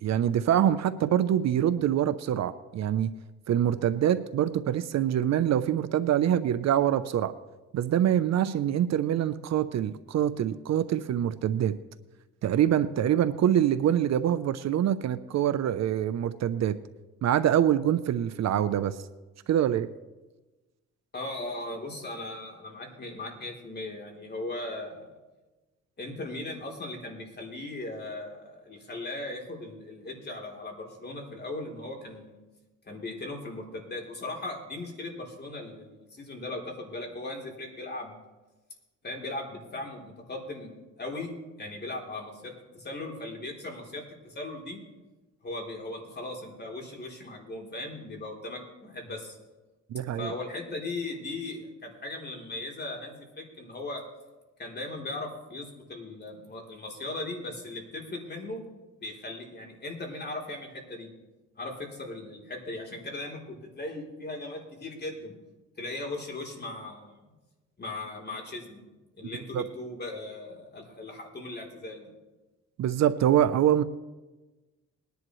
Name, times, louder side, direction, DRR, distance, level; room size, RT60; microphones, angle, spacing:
voice 1, 0.0-3.1 3.5-7.3 7.7-11.8 12.4-16.8 17.2-19.0 19.5-19.9 49.9-50.3 69.5-69.6 72.8-73.8, right 10 dB, 60° right, 13 dB, 0.6 m, -25 dB
voice 2, 21.1-25.1 26.0-32.4 32.8-38.1 39.0-41.3 41.6-44.8 45.4-49.4 50.2-54.0 54.6-58.7 59.0-61.1 61.6-65.3 65.8-67.2 67.8-68.8 69.2-72.0, left 2 dB, 35° left, 0 dB, 3.4 m, -38 dB
21.0 x 10.5 x 3.1 m, 1.1 s
cardioid pair, 90°, 30 cm